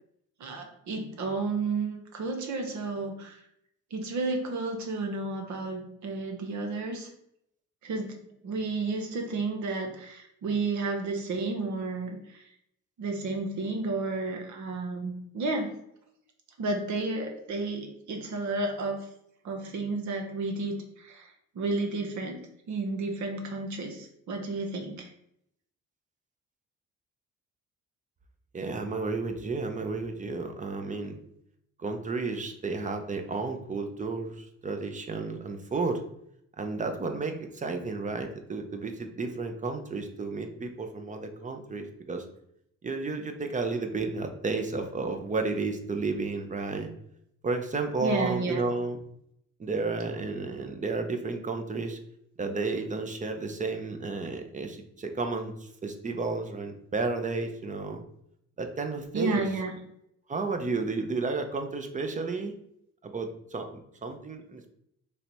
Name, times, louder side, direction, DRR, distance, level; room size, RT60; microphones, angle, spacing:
voice 1, 0.4-3.4 3.9-7.1 7.8-12.4 13.0-15.7 16.6-19.0 19.4-22.4 22.7-25.1 48.0-48.6 59.1-59.7, right 3 dB, 70° right, 3 dB, 0.9 m, -32 dB
voice 2, 28.5-31.2 31.8-36.0 36.6-42.2 42.8-46.9 47.4-49.0 49.6-52.0 52.4-58.0 58.6-59.5 60.3-62.5 63.0-64.7, right 3 dB, 25° right, 6 dB, 0.6 m, -32 dB
3.3 x 2.8 x 4.3 m, 0.74 s
cardioid pair, 90°, 30 cm